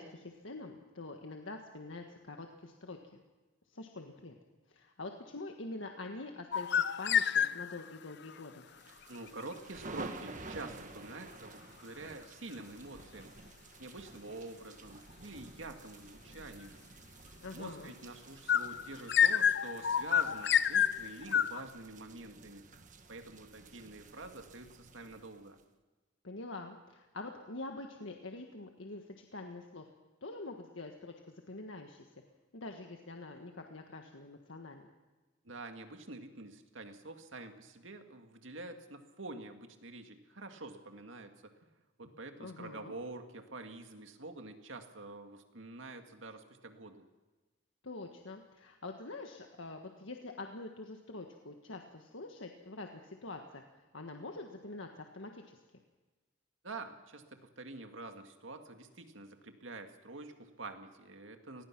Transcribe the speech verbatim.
стихи с сыном, то иногда вспоминаются короткие строки со школьных лет. А вот почему именно они остаются в памяти на долгие-долгие годы? Ну, короткие строки часто вспоминаются благодаря сильным эмоциям, необычным образом или яркому звучанию. Ага. Мозг ведь наш лучше всего удерживает то, что связано с чувствами или важными моментами. Поэтому вот отдельные фразы остаются с нами надолго. Поняла. А вот необычный ритм или сочетание слов тоже могут сделать строчку запоминающейся, даже если она никак не окрашена эмоционально. Да, необычный ритм или сочетание слов сами по себе выделяются на фоне обычной речи, и хорошо запоминаются. Вот поэтому Ага. скороговорки, афоризмы, слоганы часто вспоминаются даже спустя годы. Точно. А вот ты знаешь, а, вот если одну и ту же строчку часто слышать в разных ситуациях, она может запоминаться автоматически. Да, частое повторение в разных ситуациях действительно закрепляет строчку в памяти. Это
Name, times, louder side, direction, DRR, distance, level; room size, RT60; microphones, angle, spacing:
voice 1, 0.0-3.2 3.7-4.3 4.7-8.7 17.4-17.9 26.2-29.9 30.2-32.1 32.5-34.9 42.4-42.9 47.8-55.6, left 2 dB, 85° left, 3 dB, 1.6 m, -45 dB
sound 1, 6.5-7.9 18.5-21.6, left 8 dB, 60° left, 0.6 m, -28 dB
sound 2, 8.7-25.6, right 3 dB, 40° right, 1.5 m, -51 dB
voice 2, 9.1-13.3 13.8-16.8 17.5-22.7 23.1-25.6 35.4-41.5 42.0-47.1 56.6-61.7, right 2 dB, 80° right, 6 dB, 2.2 m, -47 dB
28.5 x 20.5 x 6.1 m, 1.2 s
head